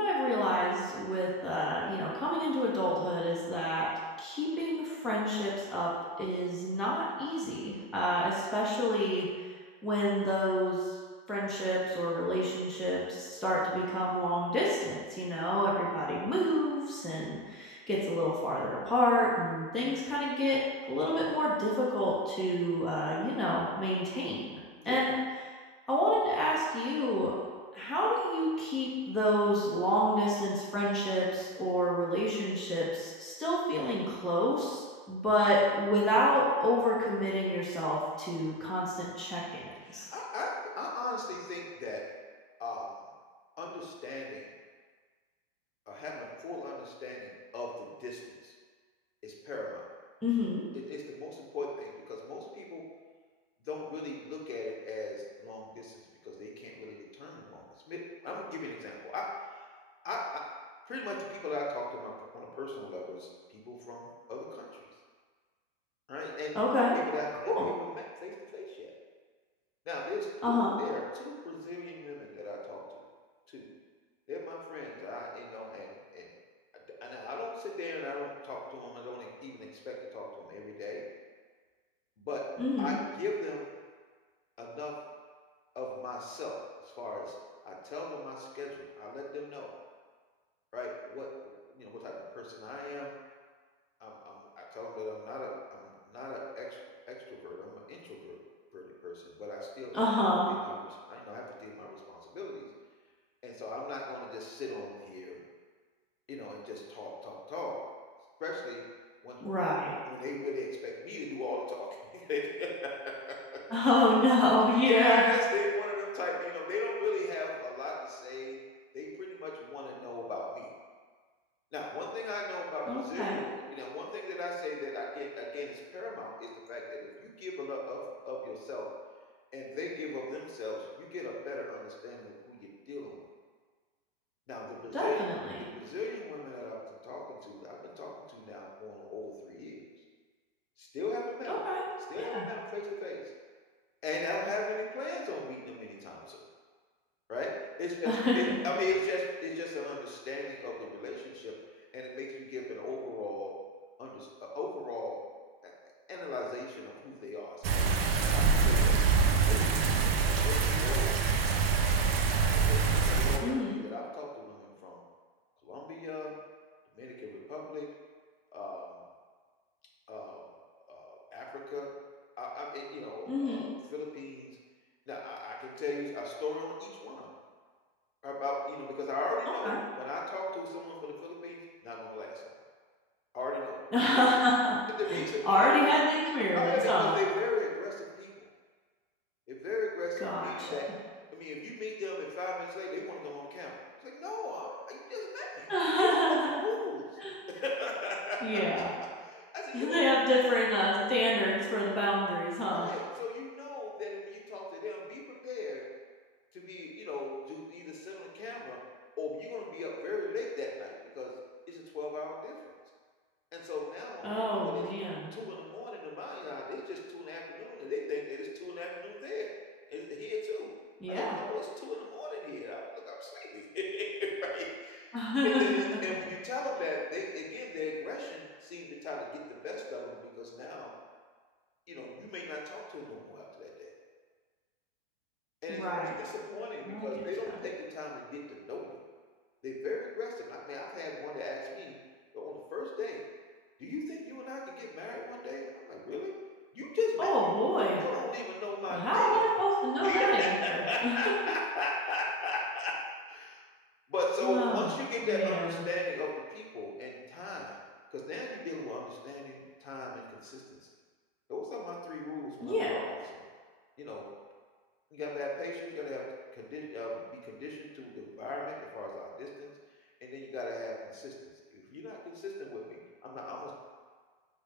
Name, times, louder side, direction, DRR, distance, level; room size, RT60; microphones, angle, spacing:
voice 1, 0.0-3.9 4.2-5.9 6.2-9.3 9.8-11.0 11.3-20.6 20.9-25.1 25.9-27.3 27.7-39.7 39.9-40.1 50.2-50.6 66.5-67.0 67.5-67.7 70.4-70.8 82.6-82.9 99.9-100.5 109.4-109.9 113.7-115.2 122.9-123.4 134.9-135.5 141.5-141.8 142.2-142.5 148.1-148.4 163.4-163.8 173.3-173.6 179.6-179.8 183.9-184.8 185.1-187.1 190.2-190.8 195.7-196.4 197.2-197.3 198.4-198.9 199.7-202.9 214.2-215.3 221.0-221.4 225.1-225.8 235.7-236.1 236.9-237.1 247.2-248.0 248.9-251.2 254.4-254.9 255.2-255.7 262.6-262.9, left 1 dB, ahead, -7 dB, 0.4 m, -29 dB
voice 2, 24.8-25.1 39.8-42.0 42.6-43.0 43.6-44.5 45.9-48.5 49.2-49.8 50.7-52.8 53.7-59.3 59.5-59.6 60.0-60.4 60.9-64.9 66.1-66.5 66.8-68.9 69.9-72.8 73.5-73.7 74.3-76.3 77.0-81.0 82.2-82.5 82.8-83.7 84.6-85.0 85.8-86.6 86.8-87.3 87.6-89.7 90.7-93.1 94.0-96.8 97.1-98.4 98.7-100.0 100.5-102.7 103.4-105.4 106.3-107.8 108.4-108.8 109.2-109.4 110.1-111.9 112.1-113.6 114.7-118.6 118.9-120.7 121.7-128.0 128.3-128.9 129.5-133.3 134.5-135.2 135.6-139.8 140.8-141.6 142.1-143.2 144.0-146.4 147.3-153.5 154.0-155.2 155.6-155.7 156.1-157.9 158.2-158.9 159.5-161.3 162.5-165.0 165.6-166.3 166.9-167.9 168.5-169.0 170.1-170.4 170.9-171.9 172.4-174.5 175.1-177.3 178.2-182.5 183.3-183.8 185.0-185.8 186.5-188.5 189.5-190.9 191.3-195.7 196.0-197.0 197.5-198.8 199.2-200.1 202.7-205.9 206.5-208.8 209.2-211.3 211.7-212.6 213.5-214.9 215.3-219.5 219.9-220.7 221.1-230.9 231.9-233.9 235.6-239.0 239.6-242.0 242.3-243.2 243.8-246.4 246.7-247.3 248.0-249.4 250.0-253.0 253.3-253.6 254.1-257.8 258.1-260.8 261.5-263.4 264.0-264.3 265.1-266.2 266.5-269.7 270.2-271.3 271.7-273.7, left 2 dB, 85° left, -1 dB, 0.9 m, -38 dB
sound 1, 157.6-163.4, right 4 dB, 75° right, 0.5 m, -25 dB
4.4 x 2.0 x 3.2 m, 1.5 s
hypercardioid pair, 125°, 31 cm